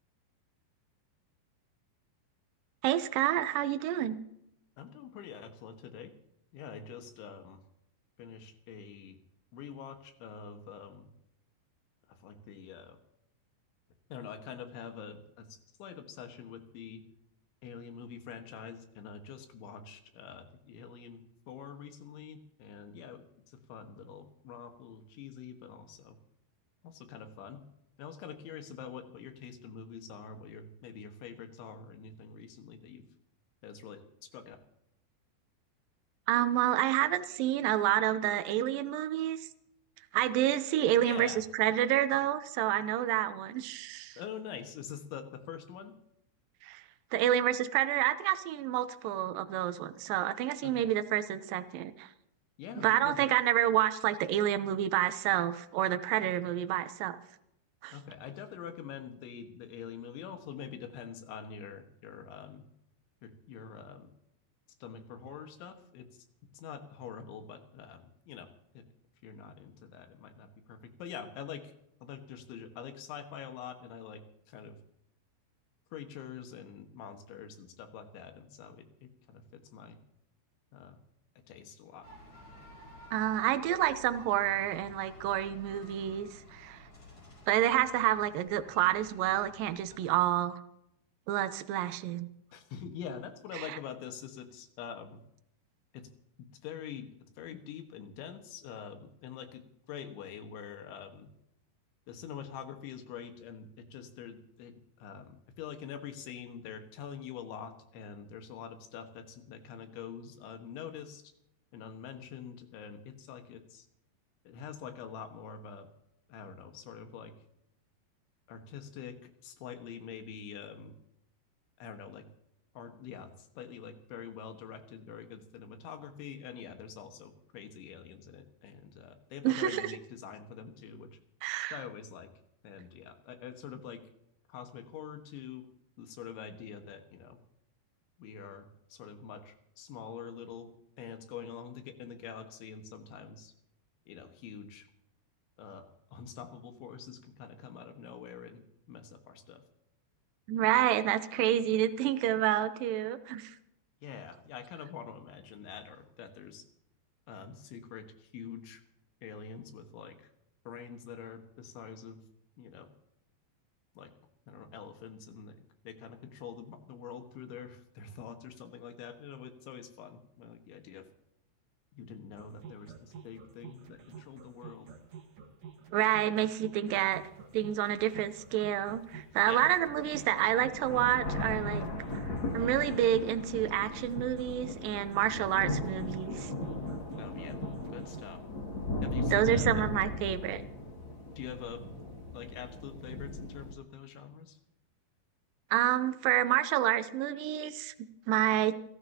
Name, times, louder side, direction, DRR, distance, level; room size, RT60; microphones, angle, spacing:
voice 1, 2.8-4.2 36.3-39.5 40.1-44.2 46.6-46.8 47.1-52.1 52.8-57.2 57.8-57.9 83.1-86.8 87.5-90.6 91.3-92.3 93.6-93.7 129.4-129.9 131.4-131.8 150.5-153.6 175.9-177.2 177.5-181.8 182.1-182.2 182.5-186.5 189.3-190.7 195.7-197.9 198.3-198.7, right 12 dB, 85° right, 10 dB, 2.0 m, -29 dB
voice 2, 4.8-6.2 6.5-7.6 8.2-9.2 9.5-11.1 12.1-13.0 14.1-17.1 17.6-26.2 26.8-27.6 28.0-33.1 33.6-34.6 41.0-41.4 44.2-46.0 50.6-50.9 52.6-53.3 57.9-62.7 63.2-64.1 64.8-68.9 69.2-71.7 72.0-74.8 75.9-80.0 80.7-81.0 81.5-82.1 92.5-95.3 95.9-96.1 96.4-101.3 102.1-111.2 111.7-113.9 114.5-115.9 116.3-117.4 118.5-121.0 121.8-122.3 122.7-131.2 131.7-134.1 134.5-135.7 136.0-137.4 138.2-143.5 144.1-144.9 145.6-149.6 154.0-156.6 157.3-158.8 159.2-160.3 160.7-162.3 162.6-162.9 164.0-164.1 164.5-171.1 171.9-175.0 179.5-179.6 185.3-185.8 187.2-187.6 187.9-188.5 189.0-189.9 191.4-191.9 192.3-194.6, left 7 dB, 85° left, 6 dB, 3.9 m, -45 dB
sound 1, 82.0-90.1, equal, 20° left, 5.4 m, -53 dB
sound 2, 172.4-188.3, right 7 dB, 65° right, 1.4 m, -49 dB
sound 3, 177.2-177.3 177.9-178.0 179.3-179.4 179.7-193.7, left 1 dB, 40° left, 1.9 m, -37 dB
29.0 x 13.5 x 2.9 m, 0.77 s
omnidirectional pair, 5.2 m